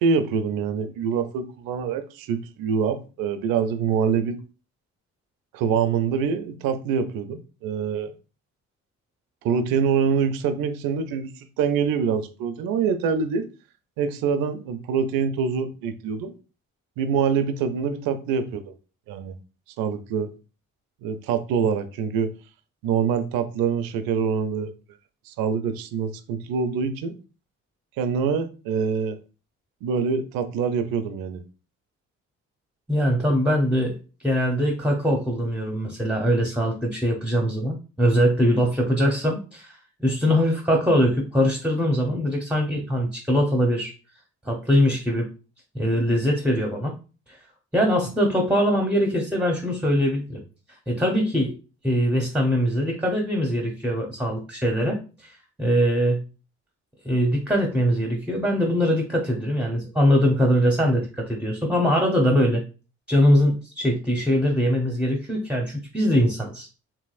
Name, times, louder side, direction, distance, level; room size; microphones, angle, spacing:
voice 1, 0.0-4.4 5.5-8.1 9.4-13.5 14.0-16.3 17.0-18.7 19.1-19.3 19.8-20.3 21.0-22.3 22.8-24.7 25.3-27.1 28.0-29.2 29.8-31.4, right 6 dB, 75° right, 0.5 m, -25 dB
voice 2, 32.9-34.0 34.2-43.9 44.5-45.3 45.7-46.9 47.3-47.4 47.7-50.4 50.9-51.5 51.8-55.0 55.6-56.2 57.0-62.6 63.1-66.7, equal, 5° right, 0.7 m, -22 dB
2.9 x 2.6 x 2.4 m
hypercardioid pair, 50°, 36 cm